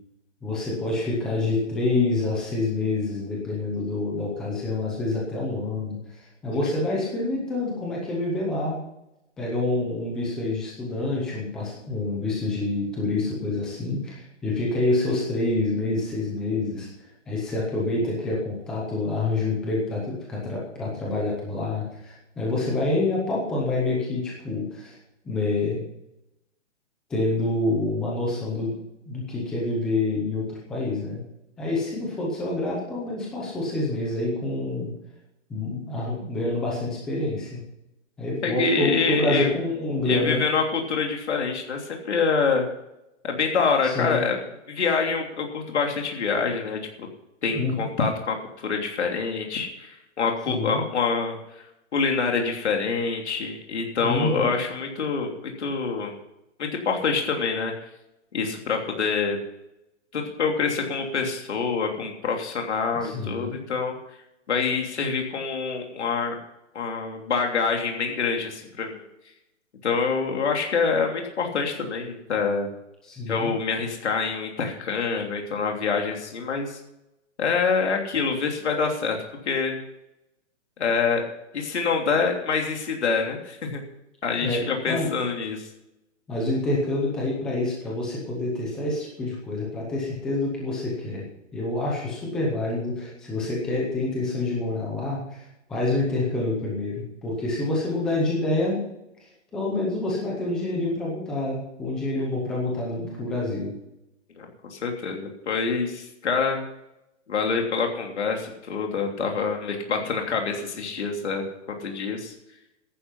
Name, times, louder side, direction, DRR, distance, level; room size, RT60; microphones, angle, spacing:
voice 1, 0.4-8.8 9.4-16.9 17.3-25.0 25.2-25.8 27.1-28.7 29.1-31.2 31.6-34.9 35.5-37.6 38.2-40.4 43.8-44.2 47.5-47.9 50.5-50.8 54.0-54.5 63.0-63.6 73.0-73.5 84.4-84.6 84.9-85.1 86.3-91.2 91.5-95.4 95.7-98.8 99.5-103.7, left 2 dB, ahead, -3 dB, 0.7 m, -27 dB
voice 2, 38.4-39.5 40.1-42.7 43.2-44.4 44.7-47.1 47.4-51.4 51.9-56.1 56.6-57.7 58.3-59.4 60.1-64.0 64.5-66.4 66.7-69.0 69.8-72.7 73.3-76.8 77.4-79.2 79.4-79.8 80.8-81.2 81.5-83.8 84.2-85.7 104.4-104.5 104.7-106.6 107.3-111.4 111.8-112.3, left 5 dB, 60° left, 2 dB, 3.1 m, -26 dB
14.0 x 10.5 x 5.6 m, 0.88 s
hypercardioid pair, 175°, 37 cm